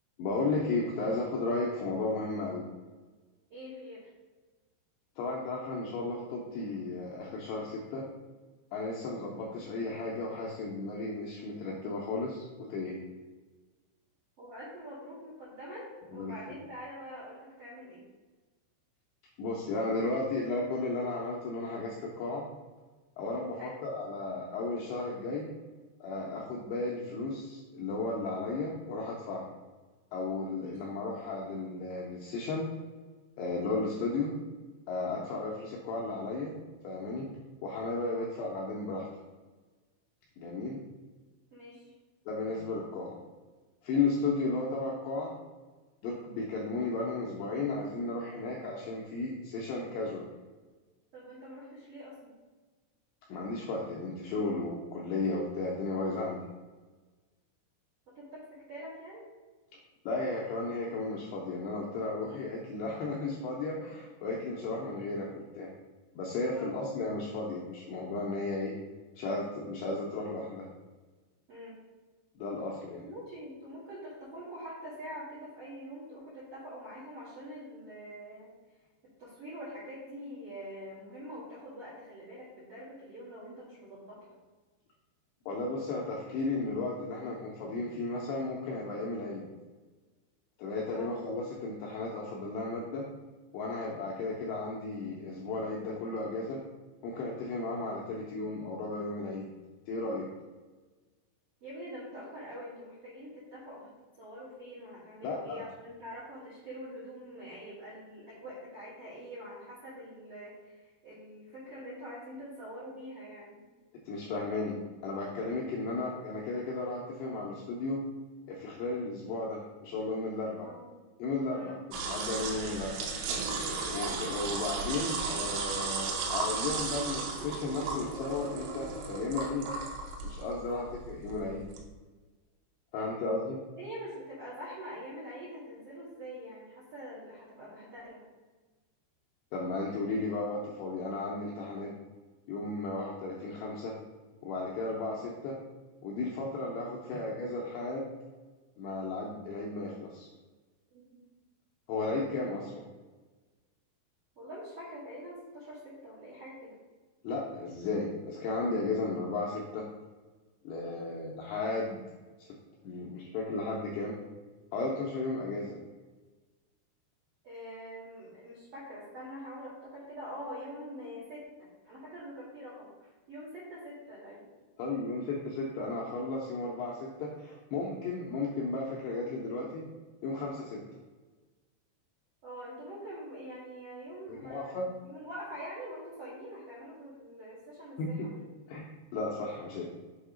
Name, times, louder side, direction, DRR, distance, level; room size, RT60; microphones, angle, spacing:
voice 1, 0.2-2.6 5.2-8.1 8.7-13.0 16.1-16.3 19.4-22.4 23.2-25.5 26.0-29.5 30.1-32.7 33.4-34.3 34.9-36.5 36.8-37.3 37.6-39.1 40.4-40.8 42.3-43.1 43.8-45.3 46.0-50.3 53.3-56.5 60.1-65.3 65.6-65.7 66.1-68.7 69.2-70.7 72.4-73.0 85.5-89.5 90.6-93.0 93.5-96.6 97.0-99.5 99.9-100.3 105.2-105.6 114.1-118.0 118.5-120.7 121.2-123.1 123.9-129.7 130.2-131.7 132.9-133.6 139.5-141.9 142.5-144.0 144.4-145.6 146.0-148.1 148.8-150.3 151.9-152.9 157.2-159.9 160.6-162.0 162.4-162.5 162.8-164.2 164.7-165.8 174.8-179.9 180.2-180.8 184.3-184.9 188.0-188.3 188.7-189.8, left 3 dB, 85° left, -2 dB, 2.4 m, -34 dB
voice 2, 3.5-4.1 14.4-18.0 23.5-23.8 30.5-30.8 38.1-38.2 41.5-41.9 51.1-52.3 58.1-59.2 66.5-66.8 71.5-71.8 72.9-78.5 79.2-84.3 90.9-91.1 101.6-113.6 120.6-120.8 121.5-121.7 130.7-130.9 133.7-138.2 145.1-145.2 150.9-151.2 154.3-156.8 167.4-174.5 182.4-188.2, equal, 70° right, -10 dB, 1.4 m, -45 dB
sound 1, 121.9-131.8, right 3 dB, 85° right, 3.4 m, -35 dB
7.3 x 2.8 x 4.9 m, 1.3 s
omnidirectional pair, 5.7 m